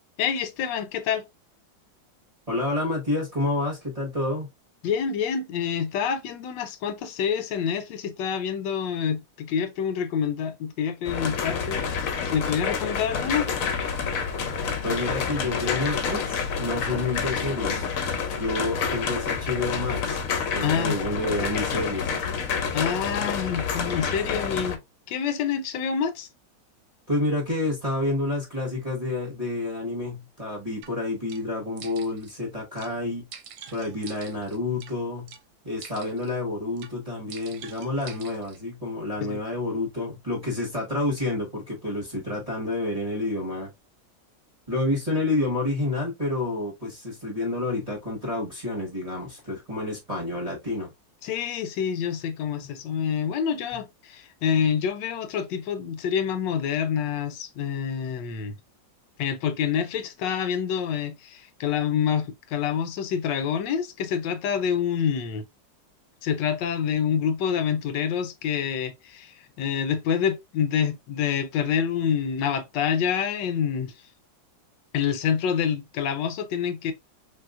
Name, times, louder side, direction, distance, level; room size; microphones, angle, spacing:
voice 1, 0.2-1.3 4.8-13.5 20.6-21.0 22.7-24.8 25.1-26.3 39.2-39.4 51.2-58.5 59.2-65.4 66.2-73.9 74.9-76.9, left 7 dB, 80° left, 1.2 m, -27 dB
voice 2, 2.5-4.5 14.8-17.9 18.3-20.2 20.5-22.1 27.1-33.3 33.7-35.3 35.6-43.7 44.7-50.9, left 2 dB, 25° right, 1.0 m, -29 dB
sound 1, 11.0-24.8, left 6 dB, 65° left, 0.9 m, -28 dB
sound 2, 30.8-30.9 31.3-31.4 31.8-32.3 32.8-32.9 33.3-34.9 35.3-35.4 35.8-36.3 36.8-36.9 37.3-38.6, right 7 dB, 90° right, 1.4 m, -45 dB
3.5 x 2.8 x 2.4 m
omnidirectional pair, 2.0 m